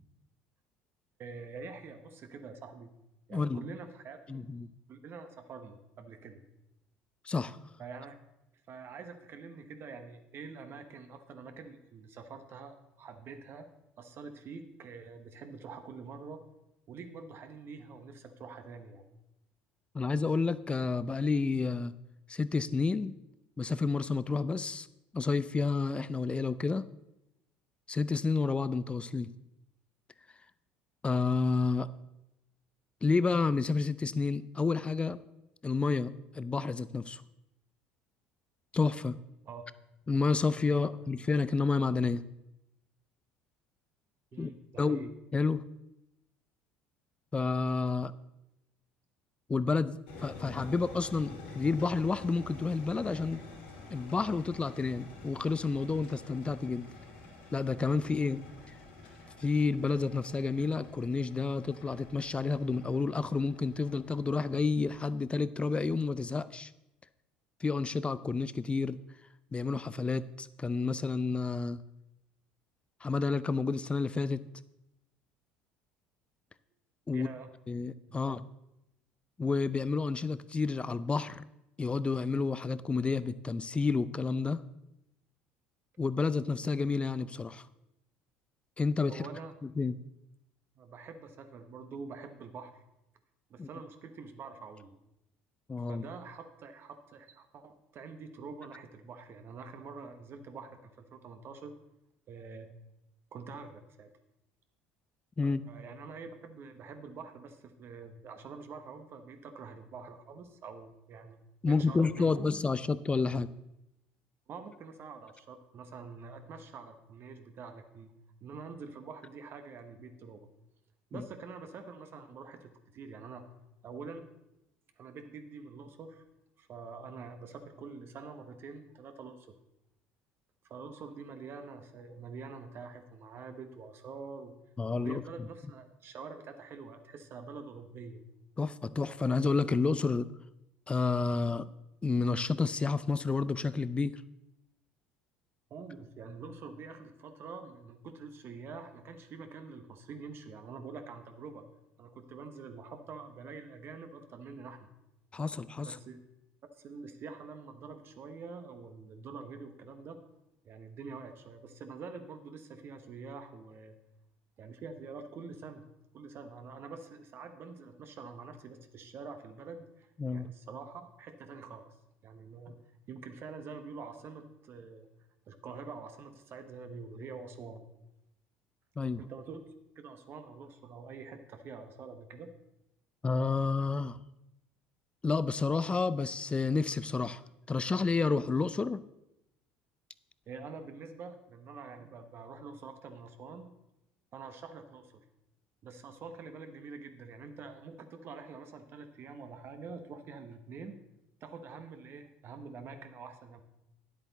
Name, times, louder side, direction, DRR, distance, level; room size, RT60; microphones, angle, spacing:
voice 1, 1.2-2.9 3.3-4.4 4.9-6.4 7.8-8.2 8.7-13.7 14.0-16.4 16.9-19.1 39.4-39.6 40.8-40.9 44.3-45.1 77.1-77.5 78.1-78.3 89.1-89.5 90.8-92.8 93.5-95.0 95.9-101.7 102.3-102.7 103.3-104.1 105.4-111.4 111.7-112.5 114.5-118.1 118.4-120.5 121.1-123.5 123.8-124.3 125.0-126.2 126.6-129.5 130.6-134.6 134.9-138.2 145.7-151.6 152.0-154.9 155.8-156.2 156.8-160.2 160.6-164.0 164.6-165.9 166.1-171.9 172.2-172.8 173.1-175.1 175.5-177.8 179.2-179.7 179.9-182.5 190.5-193.7 194.3-195.2 195.8-201.0 201.4-203.6, right 5 dB, 50° right, 8 dB, 1.2 m, -46 dB
voice 2, 3.3-3.6 4.3-4.7 7.3-7.6 19.9-21.9 22.3-23.1 23.6-24.9 25.1-26.8 27.9-29.3 31.0-31.9 33.0-35.2 35.6-37.2 38.7-39.2 40.1-42.2 44.4-44.5 44.8-45.6 47.3-48.1 49.5-53.4 53.9-56.9 57.5-58.5 59.4-66.7 67.6-69.0 69.5-71.8 73.0-74.4 77.1-77.3 77.7-78.4 79.4-81.4 81.8-84.6 86.0-87.7 88.8-89.3 89.8-90.0 93.6-93.7 95.7-96.0 105.4-105.6 111.6-113.5 121.1-121.2 134.8-135.2 138.6-140.3 140.9-141.7 142.0-144.2 155.3-155.9 170.2-170.5 179.0-179.2 183.2-184.2 185.2-187.4 187.7-189.0, left 4 dB, 20° left, 16 dB, 0.5 m, -30 dB
sound 1, 50.1-65.0, left 2 dB, 90° left, 3.0 m, -49 dB
10.0 x 8.1 x 4.1 m, 0.89 s
hypercardioid pair, 70°, 5 cm